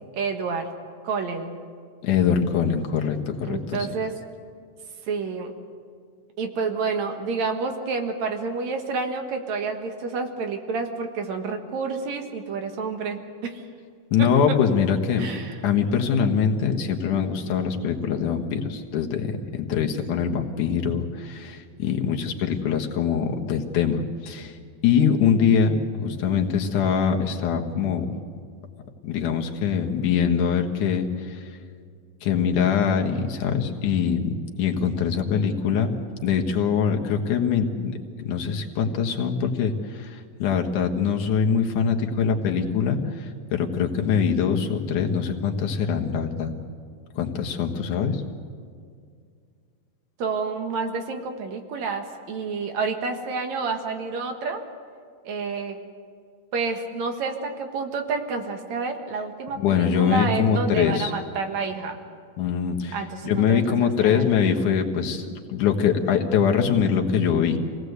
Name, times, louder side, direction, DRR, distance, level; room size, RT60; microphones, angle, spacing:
voice 1, 0.1-0.7 1.0-1.6 3.4-4.1 5.1-5.5 6.4-13.6 14.2-14.3 15.2-15.6 50.2-54.6 55.2-55.8 56.5-62.0 62.9-64.2, right 4 dB, 65° right, 5 dB, 2.8 m, -29 dB
voice 2, 2.0-3.9 14.1-15.3 15.6-24.6 24.8-28.1 29.0-31.4 32.2-46.5 47.2-48.2 59.6-61.1 62.4-63.0 63.2-67.6, left 7 dB, 75° left, 2 dB, 3.0 m, -23 dB
26.5 x 18.0 x 8.2 m, 2.2 s
omnidirectional pair, 3.5 m